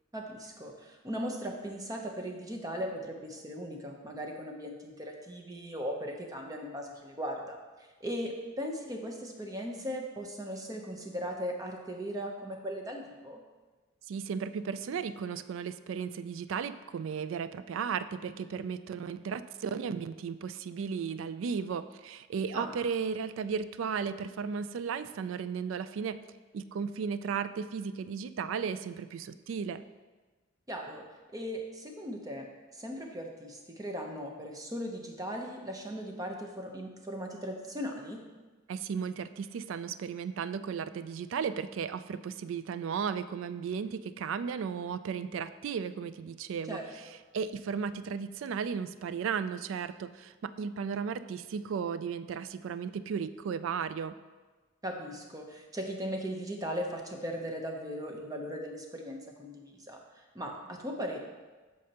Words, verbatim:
Capisco. Una mostra pensata per il digitale potrebbe essere unica, magari con ambienti interattivi o opere che cambiano in base a chi le guarda. E pensi che queste esperienze possano essere considerate arte vera come quelle dal vivo? Sì, sempre più persone riconoscono le esperienze digitali come vera e propria arte perché permettono interazioni e ambienti impossibili dal vivo e opere Ah, in realtà virtuale e performance online stanno rendendo alla fine il confine tra arte fisica e digitale sempre più sottile. chiaro. E secondo te, sempre più artisti creeranno opere solo digitali, lasciando di parte i for- i formati tradizionali? Eh sì, molti artisti stanno sperimentando con l'arte digitale perché offre possibilità nuove come ambienti che cambiano o opere interattive, come ti dicevo. Certo. E i formati tradizionali non spariranno, certo, ma il panorama artistico diventerà sicuramente più ricco e vario. Capisco, c'è chi teme che il digitale faccia perdere davvero il valore dell'esperienza condivisa, ma a tuo parere?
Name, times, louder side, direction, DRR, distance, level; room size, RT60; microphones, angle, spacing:
voice 1, 0.1-7.6 8.0-13.4 22.5-22.7 30.7-31.0 31.3-38.2 46.7-46.9 54.8-61.2, equal, 15° right, 2 dB, 0.7 m, -38 dB
voice 2, 14.1-26.2 26.5-29.8 38.7-46.8 47.3-54.2, right 6 dB, 75° right, 13 dB, 0.3 m, -35 dB
8.4 x 6.5 x 2.9 m, 1.3 s
head